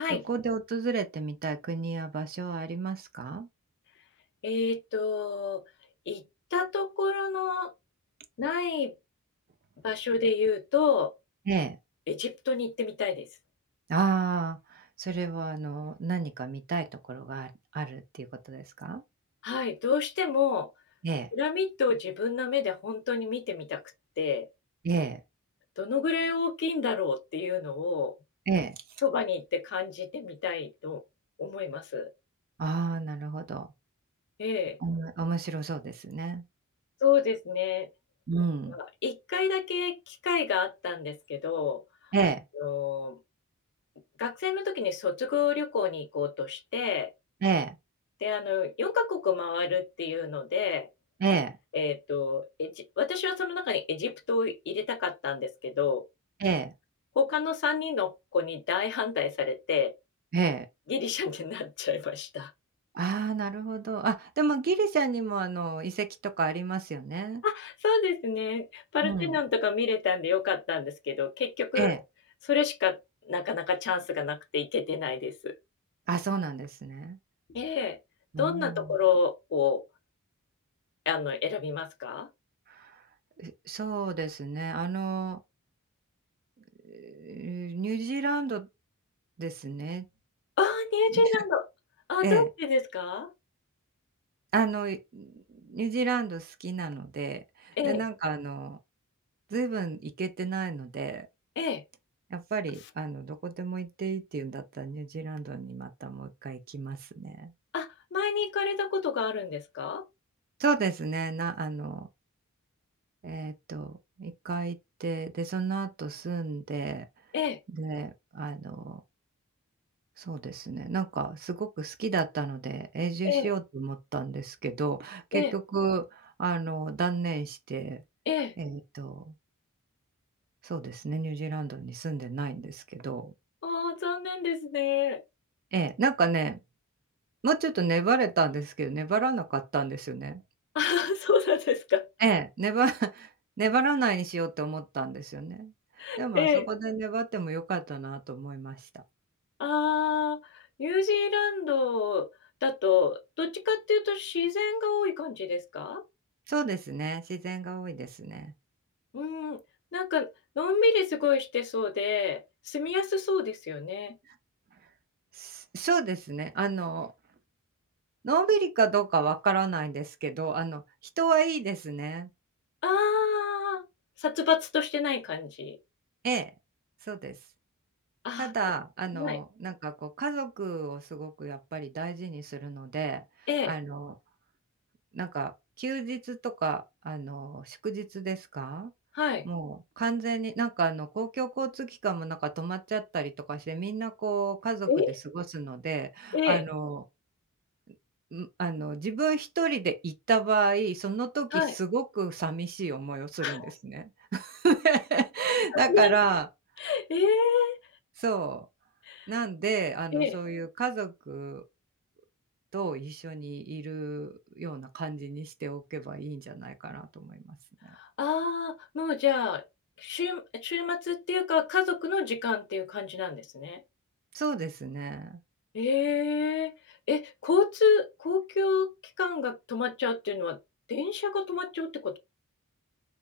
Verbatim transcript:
はい。そこで訪れてみたい国や場所はありますか？えっと、行ったところのない場所で言うと、ええ。エジプトに行ってみたいです。ああ、それはあの、何か見たいところがああるっていうことですか？はい、どうしてもええ、ピラミッドを自分の目でほんとに見てみたくって、ええ、どのぐらい大きいんだろうっていうのを、ええ。そばに行って感じてみたいと思います。ああ、なるほど。ええ、おも面白そうですね。そうですね。うん。まあ、いっかいだけ機会があったんですけど、ええ、あの、学生の時に卒業旅行に行こうとして、ええ、で、あの、よんカ国回るっていうので、ええ、えっと、エジ私はその中にエジプトを入れたかったんですけど、ええ、他のさんにんの子に大反対されて、ええ。ギリシャになっちゃいました。ああ、なるほど。あ、でもギリシャにもあの、遺跡とかありますよね。そうですね。パルテノうん。ンとか見れたんで良かったんですけど、結局ええ。それしかなかなかチャンスがなくて行けてないです。あ、そうなんですね。ええ。うーどんなとこん。ろを、あの、選びますか？え、そうですね。あの、ええ、ニュージーランドですね。ああ、ニュージーランド。あ、どうええ。してですか？あの、いニュージーランド好きなので、で、なええ、んかあの、ずいぶん行けてないので、ええ。やっぱりあの、どこでも行っていいっていうんだったら、ニュージーランドにまたもう一回行きますね。あ、前に行かれたことがあるんですか？そうですね、なあの、えっと、いっかい行って、で、その後住んで、ええ、で、あの、そうですね、なんかすごく好きだったので、永住ええ、しようと思ったんですけど、結ええ、局あの、断念して、ええ。えっと、そうですね、ニュージーランドに住んでないんですけど、ああ、残念ですね。ええ、なんかね、もうちょっと粘れたんですけど、粘らなかったんですよね。ああ、そうなんですか。ええ、ねば粘らないにしようって思ったんですよね。でも、そええ。こで粘っても良かったなと思いました。ああ、ニュージーランドだと、どっちかっていうと自然が多い感じですか？そうですね、自然が多いですね。うん、なんかのんびりすごいしてそうで、住みやすそうですよね。すそうですね、あの、のんびりかどうかわからないんですけど、あの、人はいいですね。ああ、殺伐としてない感じ。ええ、そうです。たあだ、ああ、はい。の、なんかこう家族をすごくやっぱり大事にするので、ええ、あの、なんか休日とか、あの、祝日ですか？はい。もう完全になんかあの、公共交通機関もなんか止まっちゃったりとかして、みんなこう家族でえ、過ごすので、あええ、の、ん、あの、自分一人で行った場合、その時はい。すごく寂しい思いをするんですね。だからええ、そう。なんで、あの、ええ、そういう家族と一緒にいるような感じにしておけばいいんじゃないかなと思いますね。ああ、もうじゃあ、週週末っていうか、家族の時間っていう感じなんですね。そうですね。ええ。え、交通公共機関が止まっちゃうっていうのは、電車が止まっちゃうってこと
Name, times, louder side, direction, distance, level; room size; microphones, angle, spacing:
voice 1, 0.1-3.5 11.5-11.8 13.9-19.0 21.0-21.3 24.8-25.2 28.5-28.8 32.6-33.7 34.8-36.4 38.3-38.7 42.1-42.4 47.4-47.8 51.2-51.5 56.4-56.7 60.3-60.7 62.9-67.4 69.0-69.4 71.8-72.0 76.1-77.2 78.3-78.9 82.8-82.9 83.4-85.4 86.9-88.7 89.4-90.1 92.2-92.5 94.5-98.8 99.5-101.3 102.3-107.5 110.6-112.1 113.2-117.0 117.7-119.0 120.2-128.0 128.6-129.3 130.6-133.3 135.7-136.6 137.4-140.4 142.2-143.3 143.6-145.7 146.2-149.0 156.5-158.5 165.4-167.1 168.2-170.8 171.2-172.3 176.2-176.5 177.1-177.4 178.4-183.2 183.6-184.1 185.1-185.5 185.8-188.9 189.4-194.9 195.3-197.0 198.3-206.5 208.2-208.6 209.3-211.6 212.7-217.6 224.3-225.4, right 5 dB, 40° right, 0.4 m, -30 dB
voice 2, 4.4-5.6 6.1-6.2 6.5-7.7 8.4-8.9 9.8-11.1 12.1-13.3 19.4-20.7 21.3-23.8 24.2-24.5 25.8-28.2 29.0-31.0 31.4-32.1 34.4-34.8 37.0-37.9 38.7-41.8 42.6-43.2 44.2-47.1 48.2-50.9 51.7-56.0 57.2-59.9 60.9-62.5 67.4-72.0 72.4-73.0 73.3-75.5 77.5-78.0 78.4-79.8 81.1-82.3 90.6-91.6 92.1-93.3 97.8-98.0 101.6-101.8 107.7-110.0 117.3-117.6 123.2-123.5 125.3-125.5 128.3-128.5 133.6-135.2 140.7-142.1 146.0-146.7 149.6-150.4 150.8-152.3 152.6-156.0 159.1-159.6 159.9-160.3 160.6-164.2 172.8-173.8 174.2-175.8 178.2-178.5 179.1-179.4 183.5-183.7 189.1-189.5 194.9-195.1 196.3-196.6 201.5-201.8 203.4-203.7 205.7-206.2 206.8-207.8 209.1-209.3 210.1-210.4 218.0-219.6 220.0-223.8 225.7-226.7 227.1-228.9 229.2-230.6 230.9-232.2, left 6 dB, 50° left, 0.4 m, -28 dB
2.8 x 2.3 x 2.2 m
head